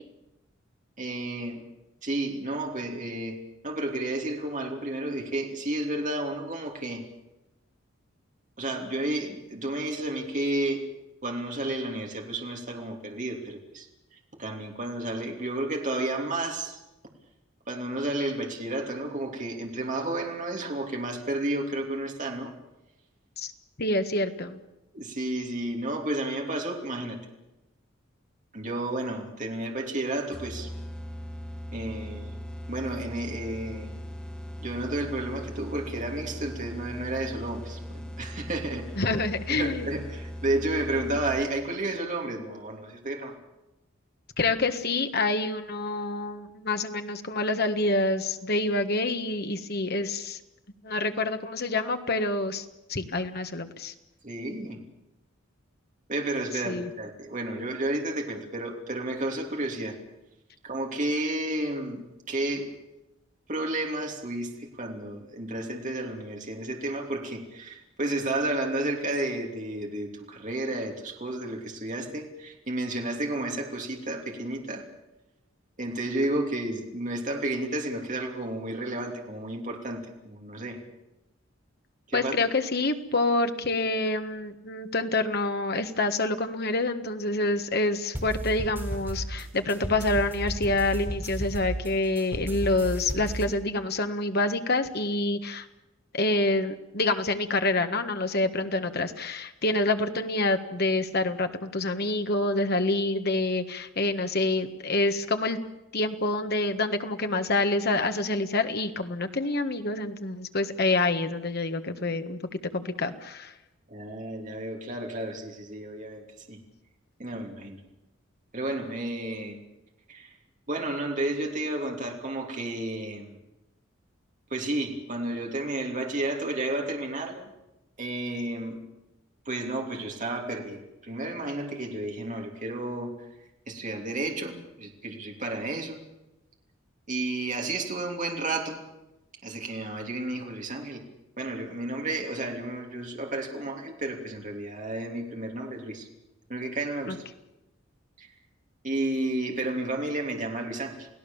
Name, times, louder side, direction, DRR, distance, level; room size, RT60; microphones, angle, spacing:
voice 1, 1.0-1.6 2.0-7.0 8.6-10.8 11.2-13.9 14.4-16.8 17.7-22.5 24.9-27.2 28.5-30.7 31.7-32.4 32.7-34.0 34.6-38.9 39.5-43.4 54.2-54.8 56.1-60.0 60.6-62.7 63.5-74.8 75.8-80.8 82.1-82.3 113.9-116.6 117.2-117.8 118.5-119.6 120.1-120.3 120.7-123.4 124.5-127.5 128.0-128.8 129.4-133.3 133.7-136.0 137.1-138.8 139.4-141.0 141.4-146.1 146.5-147.2 148.2-148.3 148.8-151.1, right 1 dB, 40° right, 2 dB, 3.2 m, -32 dB
voice 2, 23.8-24.6 38.9-39.9 44.4-50.4 50.8-53.9 56.6-56.9 82.1-95.7 96.1-105.6 105.9-113.5 147.1-147.2, left 2 dB, 50° left, 7 dB, 1.6 m, -27 dB
sound 1, 30.3-41.7, equal, 5° left, 1.7 m, -39 dB
sound 2, 88.1-93.5, right 1 dB, 10° right, 4.0 m, -34 dB
29.0 x 17.0 x 7.2 m, 0.95 s
head